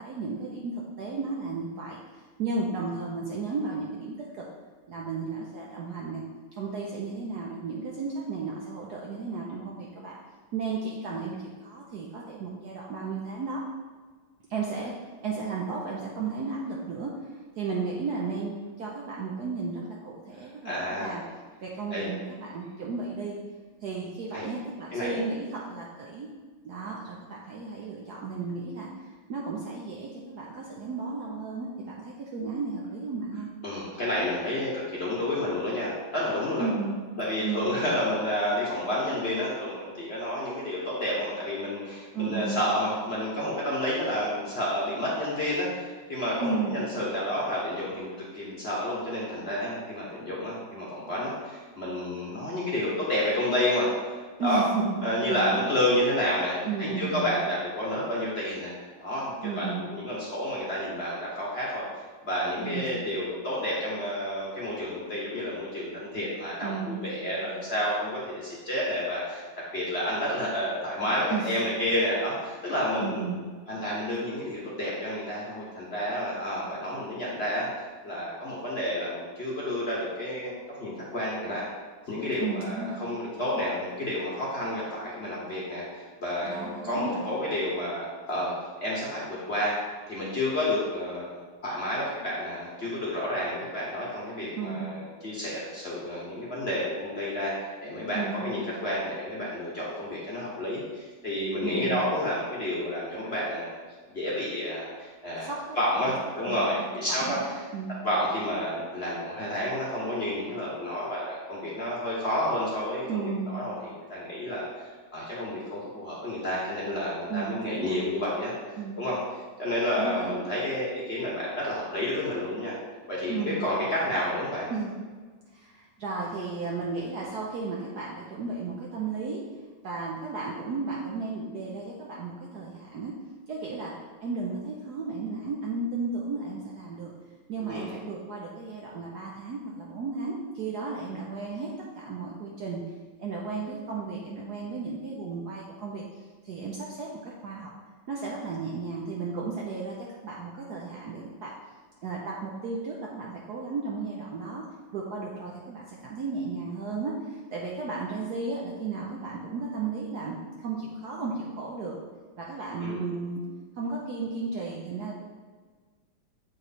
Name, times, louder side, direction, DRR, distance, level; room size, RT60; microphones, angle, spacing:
voice 1, 0.0-4.5 4.9-6.2 6.6-10.2 10.5-13.6 14.5-14.9 15.2-17.3 17.6-21.2 21.6-23.4 23.8-26.3 26.6-33.5 36.6-37.0 37.4-37.7 42.1-42.6 46.4-46.8 54.4-55.0 55.3-55.6 56.6-57.4 59.4-59.9 62.6-63.1 66.6-67.7 71.3-71.6 73.0-73.4 82.4-83.1 86.4-87.4 94.6-94.9 98.1-98.6 101.6-102.1 105.4-105.8 106.5-107.9 113.1-113.6 117.3-118.1 118.8-119.0 120.0-120.4 123.3-123.6 124.7-124.9 125.5-129.4 129.8-133.1 133.5-137.1 137.5-141.7 142.0-142.8 143.2-147.7 148.1-151.5 152.0-154.6 154.9-162.0 162.4-163.4 163.8-165.1, right 4 dB, 70° right, -2 dB, 1.0 m, -34 dB
voice 2, 20.4-21.1 21.9-22.1 24.3-24.5 24.9-25.2 33.6-36.7 37.2-54.6 55.0-58.7 59.0-61.8 62.2-69.5 69.7-73.2 73.7-77.7 78.0-80.5 80.8-81.6 82.1-89.7 90.1-103.7 104.1-105.5 105.8-107.4 108.0-119.2 119.6-122.7 123.1-124.7 137.6-137.9 162.8-163.0, left 1 dB, 40° left, -6 dB, 1.0 m, -30 dB
7.8 x 3.1 x 4.1 m, 1.5 s
omnidirectional pair, 2.2 m